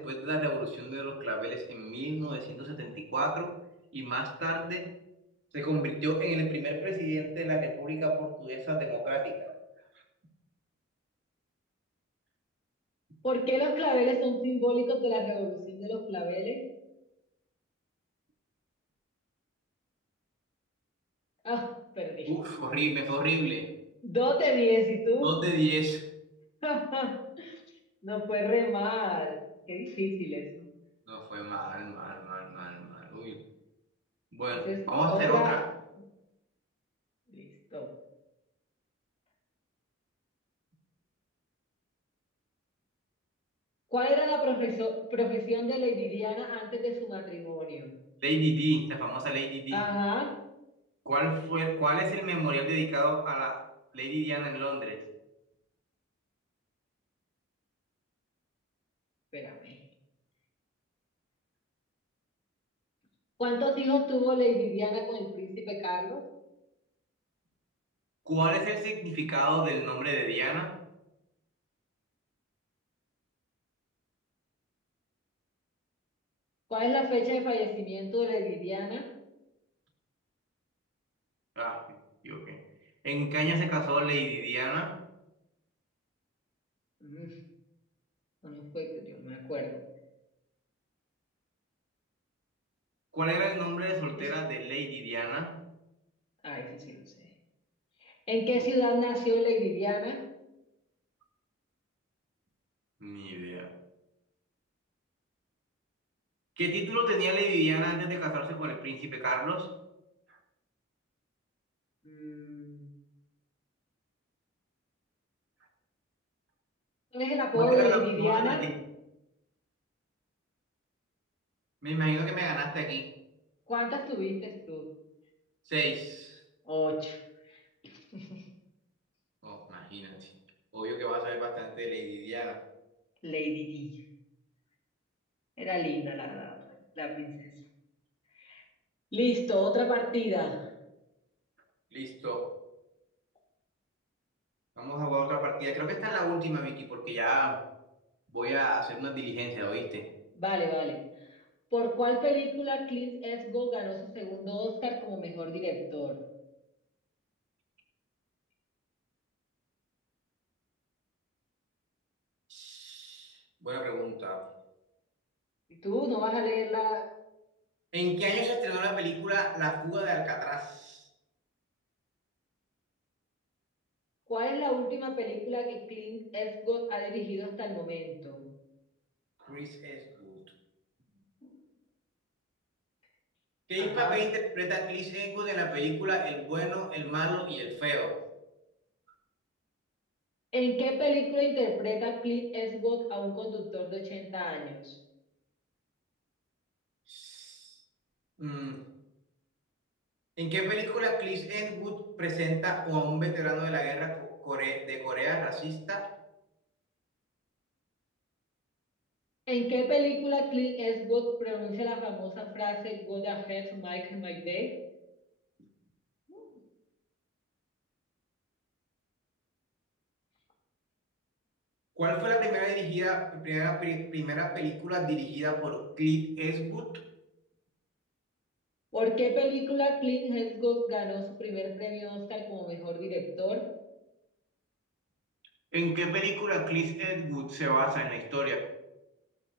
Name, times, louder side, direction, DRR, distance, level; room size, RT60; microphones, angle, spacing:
voice 1, 0.0-3.5 3.9-4.9 5.5-9.5 22.3-23.7 25.2-26.0 31.1-33.4 34.3-35.6 48.2-49.8 51.0-53.6 53.9-55.0 68.3-70.7 81.6-81.8 82.2-82.6 83.0-84.9 93.1-95.5 103.0-103.7 106.6-109.7 117.5-118.7 121.8-123.1 125.7-126.4 129.4-130.3 130.7-132.6 141.9-142.4 144.8-147.6 148.3-150.0 162.5-163.3 163.6-164.4 167.9-171.0 179.4-180.4 183.7-188.1 197.1-197.7 198.4-198.8 200.4-206.1 222.0-226.8 235.7-238.6, right 2 dB, 65° right, 0 dB, 2.7 m, -31 dB
voice 2, 13.2-16.6 21.4-21.7 22.0-22.3 24.0-25.3 26.6-27.5 28.0-29.4 29.7-30.7 34.5-34.8 35.1-35.6 37.3-37.9 43.9-47.9 49.7-50.4 59.3-59.8 63.4-66.2 76.7-79.1 87.0-87.4 88.4-89.8 94.2-94.3 96.4-97.0 98.3-100.2 112.0-112.9 117.1-118.7 123.7-124.9 126.7-127.2 127.8-128.4 133.2-133.9 135.6-136.6 137.0-137.5 138.4-138.6 139.1-140.7 150.3-151.0 151.7-156.2 165.8-167.0 174.3-178.5 183.8-184.2 190.5-195.0 209.5-214.7 216.3-216.4 228.9-233.6, left 1 dB, 30° left, 0 dB, 3.1 m, -30 dB
18.0 x 13.0 x 2.8 m, 0.88 s
head